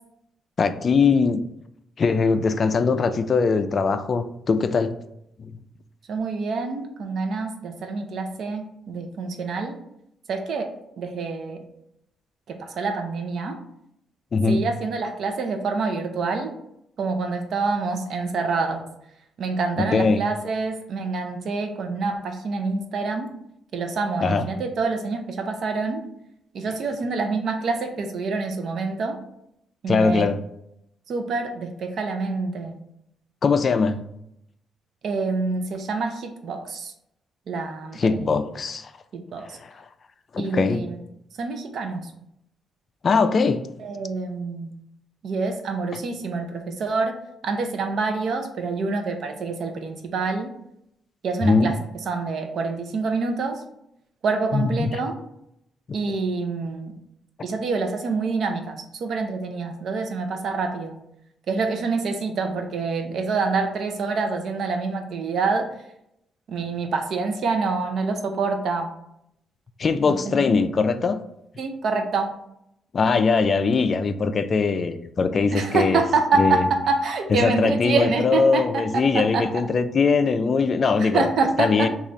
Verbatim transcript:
Aquí, que descansando un ratito del trabajo. ¿Tú qué tal? Yo muy bien, con ganas de hacer mi clase de funcional. ¿Sabes qué? Desde que pasó la pandemia, seguí Ujú. haciendo las clases de forma virtual, como cuando estábamos encerrados. Me Ok. encantaron las clases, me enganché con una página en Instagram, que los amo. Ajá. Imagínate todos los años que ya pasaron, y yo sigo haciendo las mismas clases que subieron en su momento, y Claro, me claro. súper despeja la mente. ¿Cómo se llama? Em, se llama Hitbox, la Hitbox. Hitbox. Ok. Y son mexicanos. Ah, ok. Em, y es amorosísimo el profesor. Antes eran varios, pero hay uno que parece que es el principal. Y hace unas clases Ujú. que son de cuarenta y cinco minutos, cuerpo completo. Y, y ya te digo, las hace muy dinámicas, súper entretenidas. Entonces se me pasa rápido, que es lo que yo necesito, porque eso de andar tres horas haciendo la misma actividad, mi, mi paciencia no, no lo soporta. No Hitbox sé. Training, ¿correcto? Sí, correcto. Ah, ya, ya vi, ya vi por qué te, por qué dices que es, que es Que me atractivo el entretiene. profe. Sí, ya vi que te entretiene. Muy bien. No, digo, está bien.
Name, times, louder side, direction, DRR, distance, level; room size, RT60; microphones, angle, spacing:
voice 1, 0.6-1.4 2.0-4.9 5.4-5.5 14.3-14.6 19.8-20.2 24.2-24.5 29.9-30.4 33.4-34.0 38.0-38.9 39.4-39.9 40.3-40.9 43.0-43.6 51.4-51.7 54.5-55.0 55.9-56.0 69.8-71.2 72.9-76.0 76.4-76.7 77.3-81.3 81.6-81.9, left 4 dB, 45° left, 10 dB, 0.3 m, -21 dB
voice 2, 6.1-9.8 10.3-11.6 12.5-13.6 14.5-16.5 17.0-18.9 19.4-23.3 23.7-26.0 26.5-29.2 29.8-30.3 31.1-32.8 35.0-36.9 37.5-38.2 39.1-39.6 40.4-41.0 41.4-42.1 43.8-44.7 45.2-47.2 47.4-50.5 51.2-51.7 52.1-53.6 54.2-55.2 55.9-56.9 57.4-61.0 61.5-65.7 66.5-68.9 70.1-70.5 71.6-72.3 75.5-79.6 81.0-81.9, right 4 dB, 65° right, 6 dB, 0.5 m, -26 dB
3.1 x 2.4 x 3.9 m, 0.78 s
cardioid pair, 90°, 0 cm